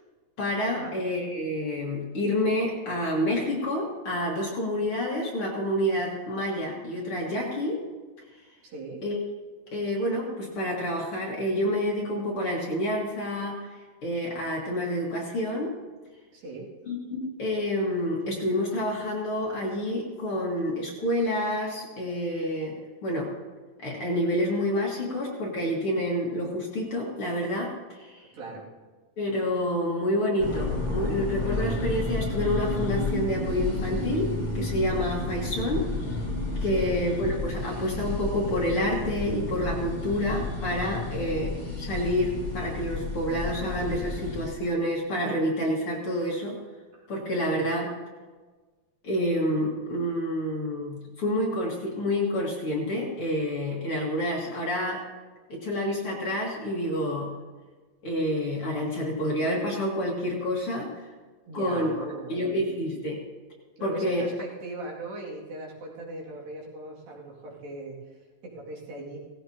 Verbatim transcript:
para eh, irme a México, a dos comunidades, una comunidad maya y otra yaqui. Sí. Eh, eh, bueno, pues para trabajar, eh, yo me dedico un poco a la enseñanza, eh, a temas de educación. Sí. Eh, estuvimos trabajando allí con escuelas, eh, bueno, a, a niveles muy básicos, porque allí tienen lo justito, la verdad. Claro. Pero muy bonito. Muy, recuerdo la experiencia, estuve en una fundación de apoyo infantil que se llama Faisón, que bueno, pues apuesta un poco por el arte y por la cultura para eh, salir, para que los poblados salgan de esas situaciones, para revitalizar todo eso, porque la verdad eh, mmm, fui muy, muy inconsciente eh, en algunas. Ahora echo la vista atrás y digo, Eh, Arantxa, te podría haber pasado cualquier cosa con ello que hiciste. Porque es perspectiva, ¿no? Y te das cuenta de los riesgos a lo mejor que, que corriste allí.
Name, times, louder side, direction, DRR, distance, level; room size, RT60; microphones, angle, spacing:
voice 1, 0.4-7.8 9.0-9.2 9.7-15.7 16.9-22.8 23.0-23.3 23.8-28.3 29.2-35.8 36.6-46.6 47.1-47.9 49.0-55.0 55.5-57.3 58.0-60.9 61.5-63.2 63.8-64.3, equal, 45° left, -3 dB, 2.1 m, -28 dB
voice 2, 8.6-9.0 16.3-16.7 28.3-28.7 36.6-37.0 46.9-47.1 47.5-47.7 49.6-49.9 58.6-58.8 61.5-62.5 63.8-69.2, right 2 dB, 80° right, -4 dB, 4.1 m, -40 dB
sound 1, 30.4-44.5, left 2 dB, 30° left, 0.8 m, -31 dB
17.5 x 15.0 x 2.8 m, 1.3 s
omnidirectional pair, 4.0 m